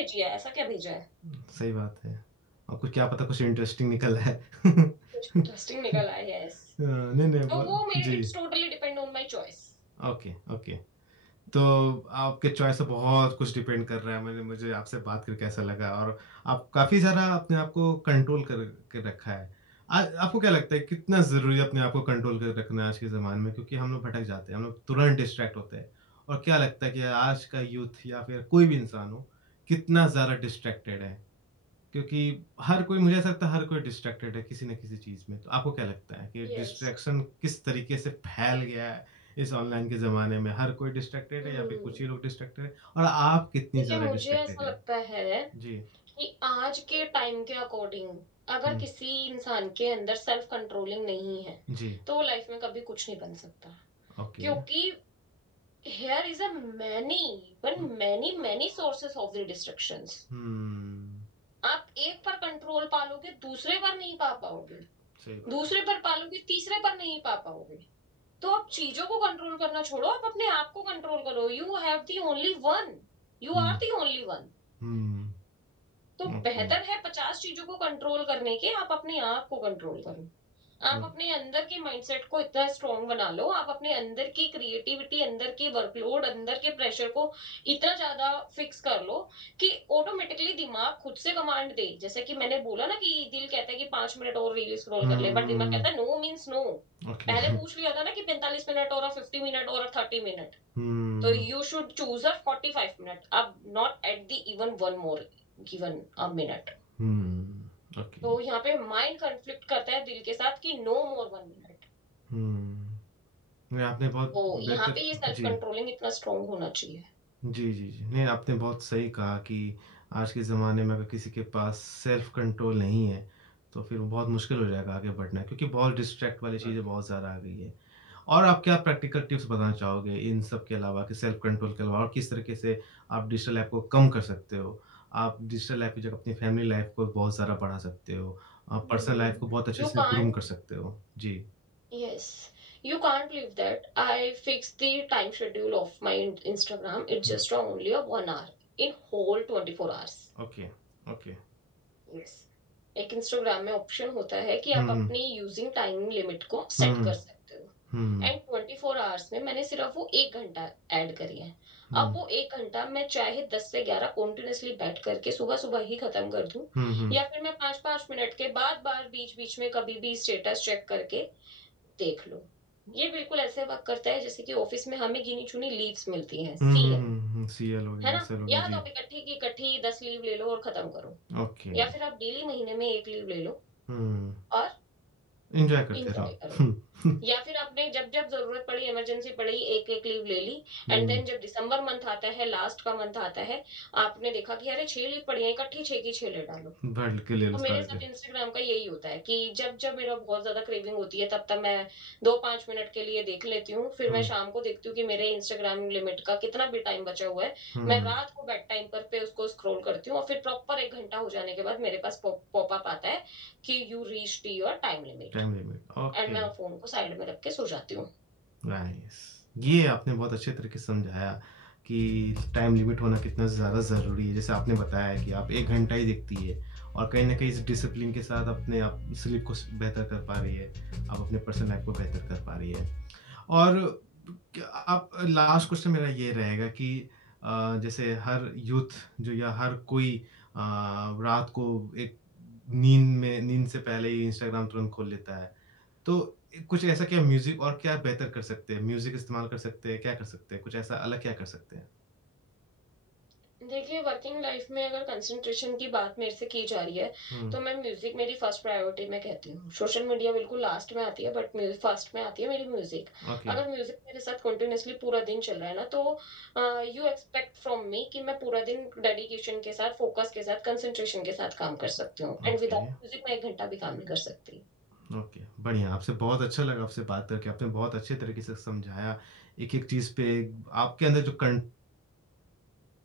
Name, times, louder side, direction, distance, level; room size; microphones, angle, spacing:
voice 1, 0.0-1.1 5.4-6.6 7.5-9.7 36.4-36.9 41.4-42.0 43.8-45.5 46.2-48.2 48.5-53.8 54.4-55.0 55.8-60.2 61.6-64.8 65.5-67.8 68.4-73.0 73.4-74.5 76.2-80.3 80.8-96.8 97.3-100.5 101.2-105.2 105.7-106.6 108.2-111.7 114.3-117.1 126.6-126.7 138.8-139.4 139.8-140.3 141.9-148.5 148.8-150.3 152.1-152.4 153.0-157.2 157.5-157.7 158.2-171.7 172.0-172.4 172.9-177.0 178.0-181.1 181.7-183.5 184.5-184.7 185.9-186.6 187.2-196.7 197.5-215.3 216.1-218.1 253.6-274.6, equal, 20° right, 3.7 m, -31 dB
voice 2, 1.2-2.2 2.7-4.9 5.3-5.4 5.9-6.0 6.8-8.3 10.0-10.8 11.5-19.5 19.9-25.9 26.3-29.2 29.7-31.2 31.9-39.0 39.4-41.7 41.9-44.2 45.6-45.8 48.7-48.8 51.7-52.0 54.2-54.6 60.3-61.2 65.3-65.5 73.5-73.8 74.8-75.3 76.3-76.7 80.9-81.0 95.0-95.8 97.0-97.6 100.8-101.4 107.0-107.6 107.9-108.0 112.3-113.0 113.7-114.8 115.4-115.5 117.4-123.2 123.7-140.3 140.7-141.4 147.3-147.4 150.4-150.7 151.1-151.4 154.7-155.1 156.8-157.1 157.9-158.3 161.9-162.1 166.8-167.1 172.9-173.0 176.6-178.8 181.3-181.8 183.9-184.4 185.5-187.2 190.9-191.2 196.8-197.9 204.1-204.3 207.7-208.1 215.3-216.5 218.6-230.7 231.1-237.1 237.4-240.2 240.5-242.1 242.4-245.5 246.1-246.3 246.5-251.4 251.7-251.8 257.3-257.5 263.2-263.6 272.4-272.9 275.1-275.2 275.6-281.6, right 2 dB, 90° right, 1.7 m, -29 dB
sound 1, 222.0-233.1, equal, 40° left, 2.0 m, -36 dB
6.0 x 4.8 x 3.8 m
head